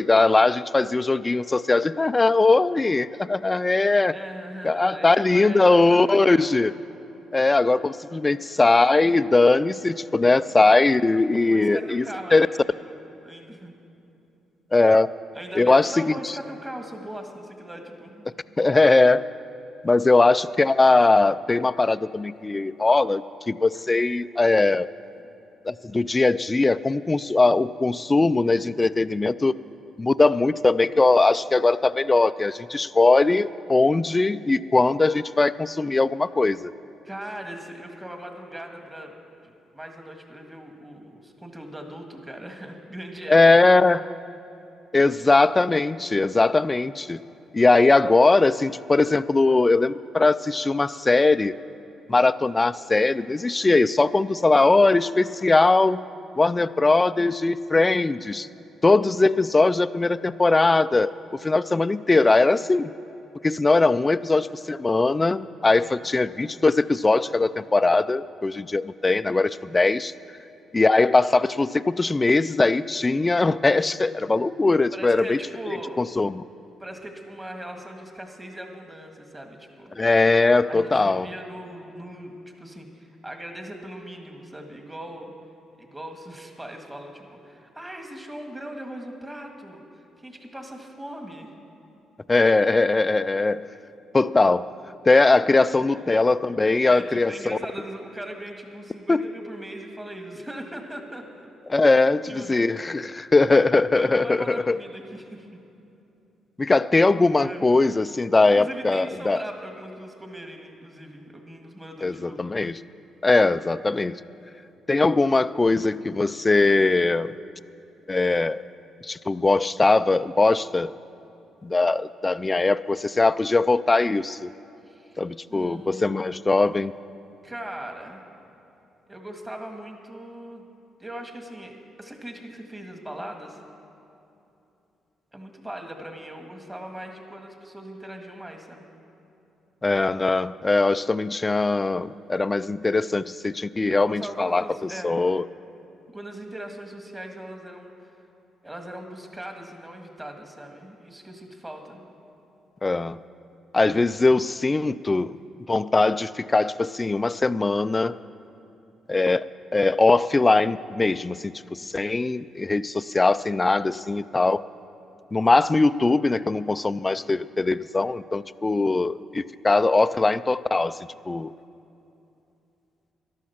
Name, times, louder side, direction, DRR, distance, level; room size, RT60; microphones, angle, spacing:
voice 1, 0.0-4.1 4.6-6.7 7.3-12.0 12.3-12.5 14.7-15.1 15.5-16.3 18.6-19.2 19.8-24.9 25.6-29.6 30.0-36.7 43.3-44.0 44.9-47.2 47.5-51.5 52.1-56.0 56.4-58.5 58.8-61.1 61.4-62.9 63.4-70.1 70.7-75.4 76.0-76.4 80.0-81.3 92.3-93.7 94.1-94.7 95.1-97.6 99.1-99.2 101.7-104.8 106.6-109.4 112.0-112.8 113.2-114.2 114.9-117.3 118.1-118.6 119.0-120.9 121.6-124.5 125.2-126.9 139.8-145.4 152.8-153.2 153.7-155.4 155.7-158.2 159.1-159.4 159.7-164.7 165.3-171.0 171.3-171.5, left 3 dB, 20° left, 14 dB, 0.3 m, -20 dB
voice 2, 4.1-6.5 8.2-8.4 9.1-9.3 10.2-10.4 11.5-12.6 12.9-13.7 15.3-18.3 37.0-39.1 39.4-43.4 74.9-76.0 76.8-79.9 80.7-82.3 82.6-85.3 85.8-89.8 90.2-91.5 95.9-96.1 96.8-101.5 102.3-102.7 103.9-105.6 107.4-107.6 108.4-112.4 124.9-125.2 125.5-126.2 127.4-128.2 129.1-130.7 131.0-131.7 132.0-133.6 135.3-138.9 144.0-145.2 146.1-148.1 148.6-152.0, right 1 dB, 15° right, 3 dB, 1.7 m, -39 dB
12.5 x 12.0 x 5.8 m, 2.8 s
cardioid pair, 90°, 0 cm